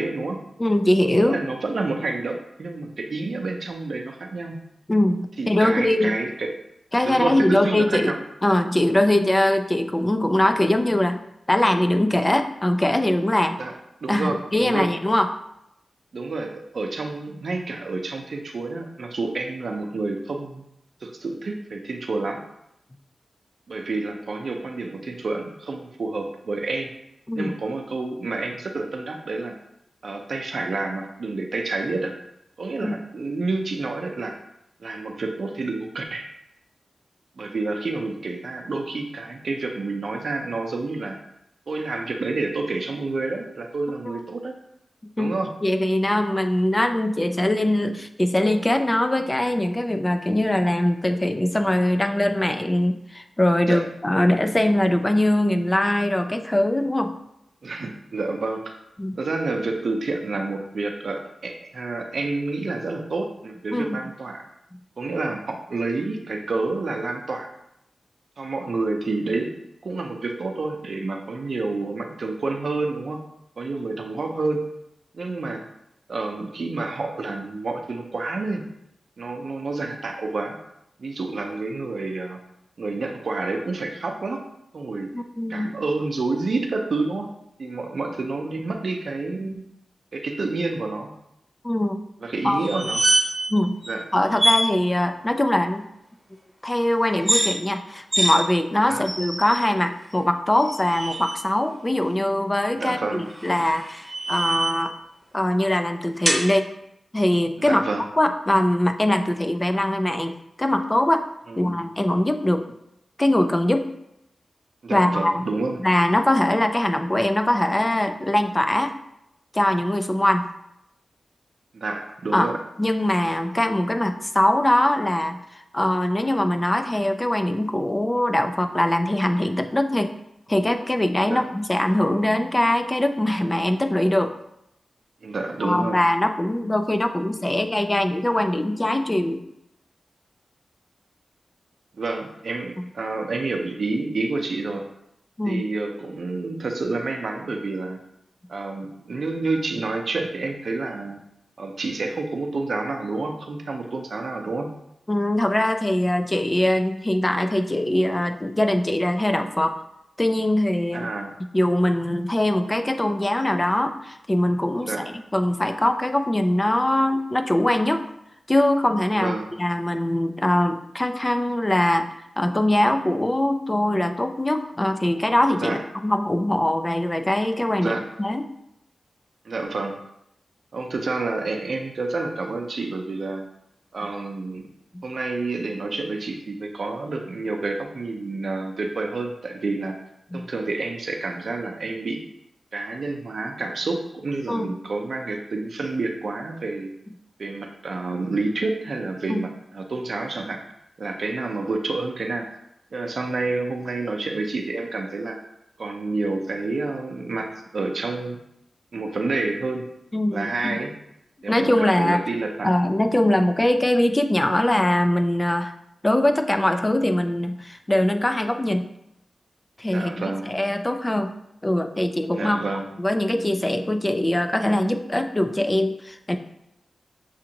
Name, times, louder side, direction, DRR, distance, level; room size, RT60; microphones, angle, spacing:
voice 1, 0.0-0.4 1.1-4.6 5.4-6.5 7.0-8.1 13.6-13.7 14.0-14.9 16.1-20.6 21.0-22.4 23.7-26.9 27.3-29.6 30.0-32.1 32.6-34.4 34.8-36.3 37.4-41.2 41.7-44.5 45.2-45.5 53.7-53.9 57.6-58.7 59.1-64.4 65.0-67.5 68.4-73.2 73.6-74.6 75.1-75.6 76.1-78.7 79.2-80.6 81.0-82.4 82.8-84.4 84.7-85.1 85.5-87.3 87.6-89.7 90.1-91.1 92.2-93.1 93.9-94.1 98.9-99.0 102.8-103.2 107.6-108.0 111.5-111.8 114.8-115.8 121.7-122.6 131.2-131.4 135.2-136.0 142.0-144.9 145.5-148.0 148.5-151.2 151.6-154.7 160.9-161.4 164.8-165.1 169.1-169.5 175.6-175.8 177.7-178.1 179.4-180.0 180.7-183.5 183.9-184.7 185.0-190.0 190.3-192.2 192.7-196.9 197.4-200.6 201.0-202.5 202.9-205.4 205.8-208.4 208.9-209.9 210.3-210.9 211.4-212.7 219.9-220.4 222.3-222.9, right 3 dB, 70° right, 3 dB, 0.6 m, -29 dB
voice 2, 0.6-1.4 4.9-6.2 6.9-8.1 8.4-11.2 11.5-13.6 14.1-15.3 27.3-27.5 32.8-33.0 45.2-45.3 45.6-57.1 59.0-59.2 63.7-64.0 85.1-85.7 91.6-92.0 92.4-92.6 93.5-93.8 94.1-95.8 96.6-104.9 105.3-106.7 107.1-107.8 108.2-111.2 111.6-112.6 113.2-113.9 114.9-115.4 115.8-118.9 119.5-120.5 122.3-122.5 122.8-130.1 130.5-134.3 135.6-139.4 142.8-142.9 145.4-145.6 155.1-159.7 160.2-161.1 161.5-168.0 168.5-172.1 172.4-178.5 190.3-190.5 194.5-194.8 199.3-199.4 210.1-210.8 211.5-212.2 212.6-215.7 216.0-218.9 219.8-220.1 220.4-221.3 221.6-222.7 223.0-226.4, left 1 dB, 25° left, 7 dB, 0.4 m, -22 dB
sound 1, 92.6-93.5 93.8-93.9 94.4-94.6 97.1-97.5 98.1-98.4 99.1-99.6 100.6-101.4 103.3-104.9 106.2-106.5, right 1 dB, 15° right, 0.9 m, -24 dB
7.1 x 2.5 x 2.9 m, 0.80 s
cardioid pair, 60°, 0 cm